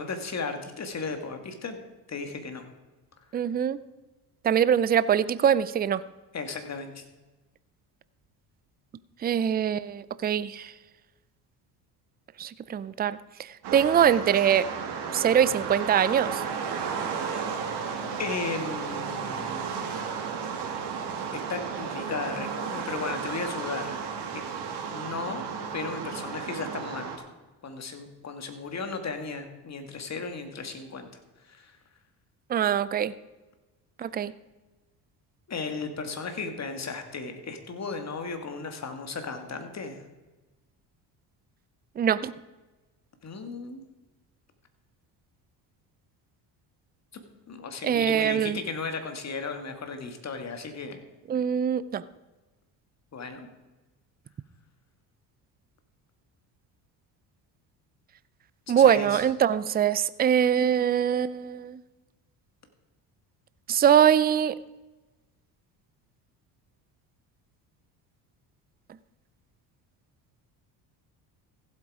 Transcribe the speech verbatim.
Si era artista, si era deportista, te dije que no. Uh-huh. También te pregunté si era político y me dijiste que no. Exactamente. Eh, ok. No sé qué preguntar. Tengo entre cero y cincuenta años. Eh, está complicada, pero bueno, te voy a ayudar. No, pero mi personaje ya está muerto. Cuando se, cuando se murió no tenía ni entre cero ni entre cincuenta. Ah, ok. Ok. ¿El personaje que pensaste estuvo de novio con una famosa cantante? No. Mm. O sea, eh, me dijiste que no era considerado el mejor de la historia, así que... Mm, no. Bueno. Bueno, sí. Entonces... Eh... Soy...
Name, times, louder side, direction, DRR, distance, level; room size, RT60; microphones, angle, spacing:
voice 1, 0.0-1.8 2.1-2.7 6.3-7.0 18.2-20.0 21.3-24.0 24.3-24.4 24.9-25.4 25.7-27.3 27.6-31.1 31.5-31.7 35.5-40.0 43.2-43.8 47.1-47.2 47.5-51.0 53.1-53.5 58.7-59.3, left 4 dB, 35° left, 6 dB, 2.1 m, -35 dB
voice 2, 3.3-3.8 4.4-6.0 9.2-10.7 12.4-13.2 13.7-14.7 15.1-16.4 32.5-33.1 34.0-34.3 42.0-42.3 47.8-48.6 51.3-52.0 58.7-61.8 63.7-64.6, right 9 dB, 20° right, 16 dB, 0.4 m, -23 dB
sound 1, 13.6-27.2, right 6 dB, 60° right, 2.6 m, -33 dB
15.5 x 8.1 x 4.9 m, 1.1 s
supercardioid pair, 90°, 46 cm